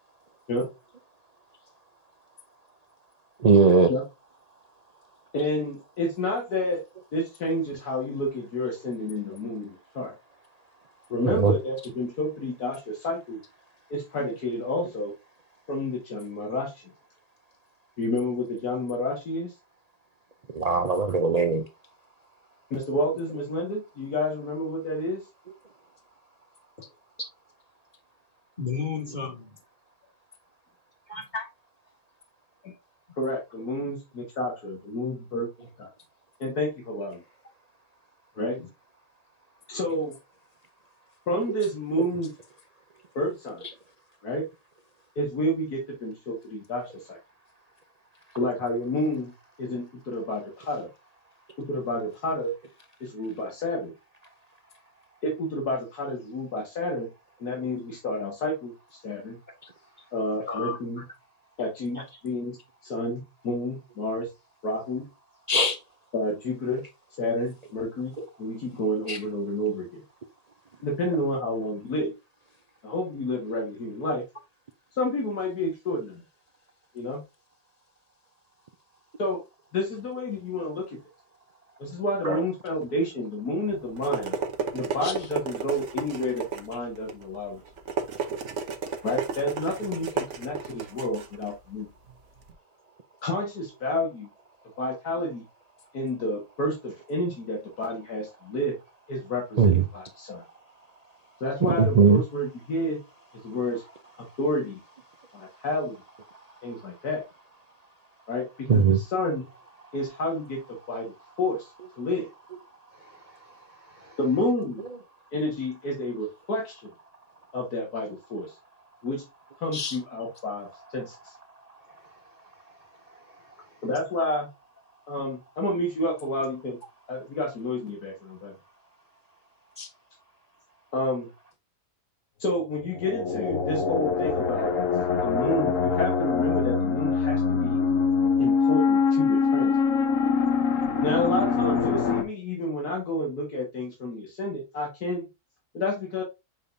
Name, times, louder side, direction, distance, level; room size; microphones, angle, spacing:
voice 1, 3.4-3.9 11.2-11.5 20.5-21.7 65.5-65.8 68.2-68.3 69.1-69.2 82.2-82.4 85.0-85.1 99.6-99.8 101.8-102.2 108.7-109.0 119.7-120.0 129.8-129.9, right 4 dB, 80° right, 0.3 m, -20 dB
voice 2, 5.3-6.8 7.1-10.1 11.1-13.4 13.9-15.1 15.7-16.8 18.0-19.5 22.7-25.2 32.6-32.7 33.2-35.5 35.8-35.9 36.4-37.2 38.4-38.6 39.7-40.2 41.3-42.3 43.1-43.6 44.2-44.5 45.2-47.2 48.4-49.3 49.6-50.9 51.6-52.5 53.0-53.9 55.2-57.1 57.4-59.4 60.1-61.0 61.6-62.6 62.8-64.3 64.6-65.1 66.1-66.9 67.2-68.1 68.4-70.0 70.8-72.1 72.8-74.3 75.0-76.2 76.9-77.2 79.2-79.4 79.7-81.0 81.8-84.4 84.7-87.6 89.0-91.9 93.2-94.3 94.8-95.4 95.9-98.8 99.1-100.4 101.4-103.0 103.4-103.8 104.4-104.8 105.3-106.0 106.6-107.2 108.3-109.4 109.9-110.6 110.9-111.7 112.0-112.3 114.2-114.8 115.3-116.9 117.5-118.6 119.0-119.2 119.6-121.3 123.8-124.5 125.1-126.8 127.1-128.5 130.9-131.3 132.4-134.7 135.2-137.8 138.4-139.8 141.0-145.3 145.7-146.2, left 1 dB, 80° left, 2.2 m, -30 dB
voice 3, 28.6-29.5 31.1-31.5 38.6-38.7 60.5-60.8 61.9-62.0 112.9-113.4 113.8-114.2 123.7-123.8, left 5 dB, 30° left, 2.1 m, -34 dB
sound 1, 83.6-92.5, right 5 dB, 55° right, 1.2 m, -34 dB
sound 2, 132.8-142.2, left 5 dB, 60° left, 1.4 m, -24 dB
7.6 x 5.0 x 2.6 m
omnidirectional pair, 1.6 m